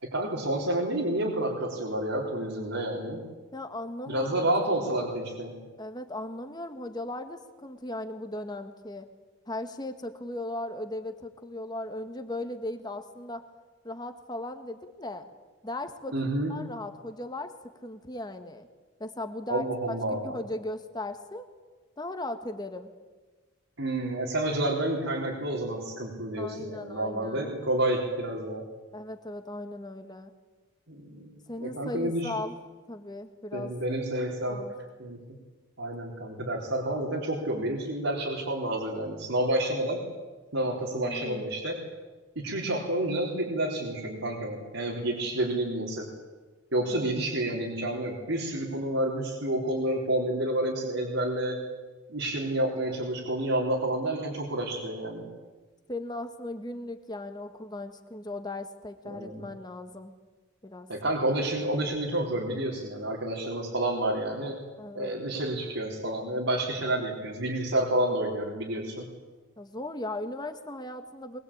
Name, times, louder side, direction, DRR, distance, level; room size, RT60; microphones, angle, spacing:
voice 1, 0.0-3.2 4.1-5.6 16.1-16.5 19.5-20.4 23.8-28.7 30.9-31.3 31.6-32.3 33.5-34.6 35.0-35.2 35.8-40.0 40.5-41.8 42.4-46.1 46.7-51.6 52.1-55.3 59.0-59.5 60.9-64.6 64.9-69.1, right 1 dB, 75° right, -3 dB, 4.2 m, -29 dB
voice 2, 3.5-4.5 5.8-9.1 9.5-13.4 13.8-15.3 15.6-16.1 16.5-17.5 17.8-18.7 19.0-19.6 20.2-21.5 22.0-22.9 26.4-27.5 28.9-30.3 31.5-32.6 32.9-33.7 34.5-34.7 41.0-41.6 46.9-47.2 55.9-60.1 60.6-60.9 64.8-65.1 69.6-71.4, left 1 dB, 20° left, 7 dB, 1.8 m, -37 dB
23.5 x 21.0 x 8.9 m, 1.3 s
head